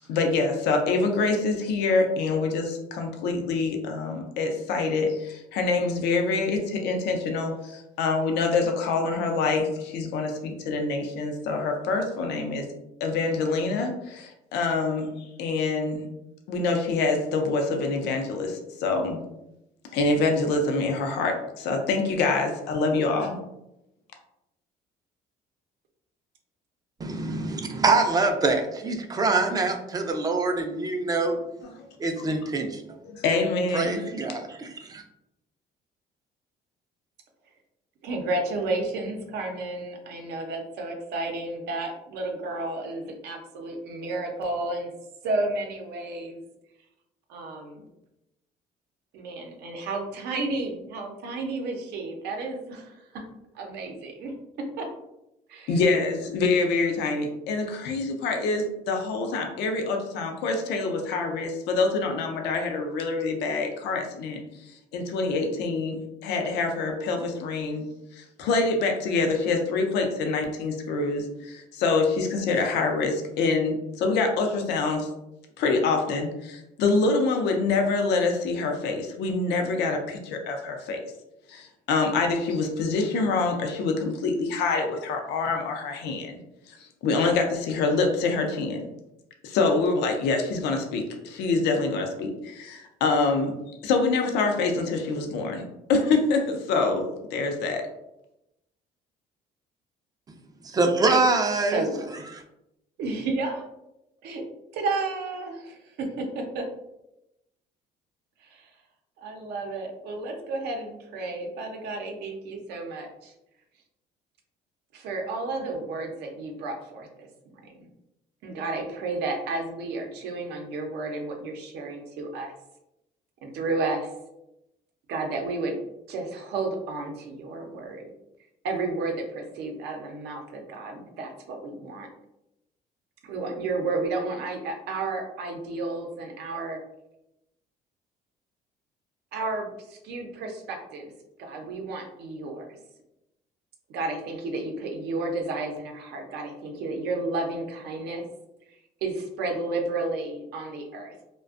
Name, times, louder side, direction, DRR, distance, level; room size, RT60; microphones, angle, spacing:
voice 1, 0.1-12.6 13.0-16.1 16.5-19.2 19.9-23.4 31.6-31.7 33.0-34.1 55.7-67.9 68.1-75.1 75.6-81.0 81.5-86.4 86.7-88.8 89.4-93.5 93.8-97.9, left 3 dB, 85° left, 3 dB, 0.5 m, -26 dB
voice 2, 27.0-31.4 32.0-33.0 33.7-35.0 100.6-101.9, right 3 dB, 20° right, 4 dB, 0.3 m, -24 dB
voice 3, 38.0-44.9 45.2-46.4 47.3-47.9 49.1-53.2 53.5-54.3 54.8-54.9 55.5-55.7 101.7-102.1 103.0-103.7 104.2-104.4 104.7-106.7 108.4-108.7 109.2-113.3 114.9-117.9 118.4-122.5 123.4-124.1 125.1-125.8 126.1-128.1 128.6-132.1 133.2-136.8 139.3-141.1 141.4-142.8 143.9-148.3 149.0-151.3, right 2 dB, 75° right, 2 dB, 0.6 m, -32 dB
2.4 x 2.2 x 2.4 m, 0.87 s
cardioid pair, 110°, 17 cm